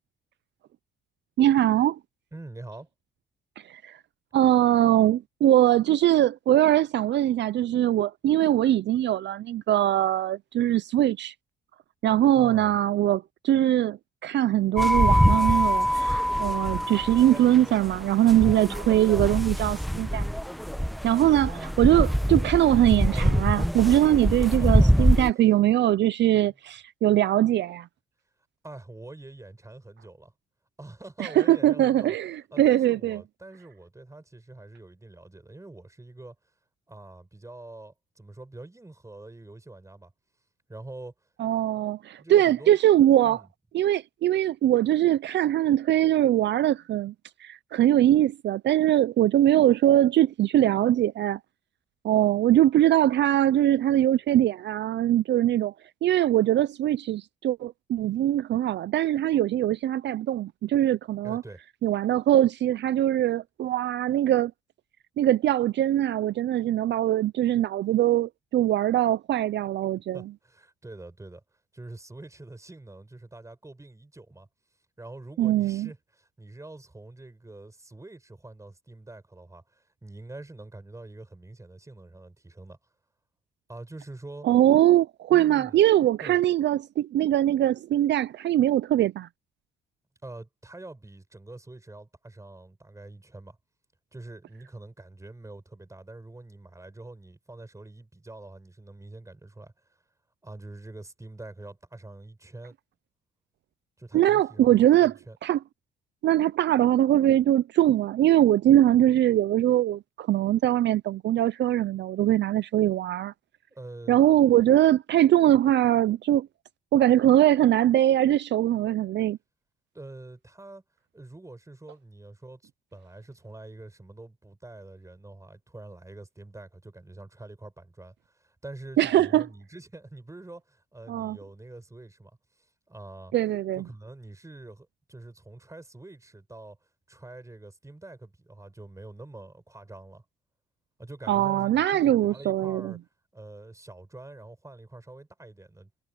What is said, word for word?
你好。嗯，你好。呃，我就是我有点儿想问一下，就是我因为我已经有了那个就是 Switch，然后哦，呢，我就是看很多就网上那种呃就是 influencer 嘛，然后他们就在推一个东西叫 Steam Deck，然后呢，我就就看得我很眼馋，我不知道你对这个 Steam Deck 有没有就是有了解呀？哎，我也眼馋很久了，啊，我也眼馋很久了啊，但对对对。是我但是我对它其实还是有一定了解的，因为我是一个啊比较怎么说比较硬核的一个游戏玩家吧，然后哦，对，这个很多，就是我，嗯，因为因为我就是看他们推，就是玩的很很有意思，但是我就没有说具体去了解。哦，我就不知道它就是它的优缺点啊，就是那种，因为我觉得 Switch 就已经很好了，但是它有些游戏它带不动嘛，就是可哎，能对，你玩到后期，它就是哇那个那个掉帧啊，我真的是能把我就是脑子都就玩到坏掉了，我觉得。对的，对的，就是 Switch 的性能就是大家诟病已久嘛。然后如果你嗯。是你是要从这个 Switch 换到 Steam Deck 的话，你应该是能感觉到一个很明显的性能上的提升的啊，就是说，哦，会吗？嗯，因为我看对，那个 Steam 那个那个 Steam Deck，它也没有特别大。呃，它要比整个 Switch 要大上大概一圈吧。就是你可能感觉没有特别大，但是如果你买来之后，你放在手里一比较的话，你是能明显感觉出来啊，就是这个 Steam Deck 要大上一圈，就是它那整体上要我觉得大一圈。它，那它大的话，它会不会就重啊？因为我经常就是有的时候我可能在外面等公交车什么的，我都会拿在手里玩儿。然呃，后我觉得太重的话，就我感觉可能会很难背，而且手可能会很累。呃，他如果是说你要说本来是从来一个什么都不带的人的话，突然来一个 Steam Deck，就感觉像揣了一块板砖。但是就比如说你之前，你不是说呃你嗯，有那个 Switch 吗？啊、对对对。就可能你是和就是从揣 Switch 到揣这个 Steam Deck 比的话，就没有那么夸张了啊，就感觉像是哦，你自那就无己拿了一所谓了。块儿呃小砖，然后换了一块稍微大一点的，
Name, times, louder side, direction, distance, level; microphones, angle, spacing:
voice 1, 1.4-2.0 3.7-4.0 4.3-11.3 12.0-20.3 21.0-27.9 31.2-33.2 41.4-43.4 43.7-47.1 47.4-51.4 52.0-55.7 56.0-61.4 61.8-64.5 65.2-70.2 75.4-75.9 84.4-89.3 104.1-105.1 105.4-105.6 106.2-113.3 114.1-116.5 116.9-119.4 129.0-129.5 131.1-131.4 133.3-133.8 141.3-142.9, right 12 dB, 65° right, 0.5 m, -22 dB
voice 2, 2.3-2.9 12.4-12.8 24.3-25.1 28.6-30.3 30.8-32.2 32.5-36.4 36.9-40.1 40.7-41.3 42.2-42.8 43.2-43.5 61.2-61.6 70.1-71.4 71.7-74.5 75.0-82.8 83.7-84.5 85.3-85.9 86.2-86.4 90.2-93.6 94.1-100.0 100.4-102.7 104.0-105.4 113.7-114.2 119.9-120.8 121.1-122.6 122.9-132.3 132.6-133.3 133.8-136.8 137.1-140.2 141.0-143.0 143.3-145.9, right 2 dB, 15° right, 7.2 m, -45 dB
sound 1, 14.8-25.3, equal, ahead, 1.4 m, -24 dB
cardioid pair, 90°, 20 cm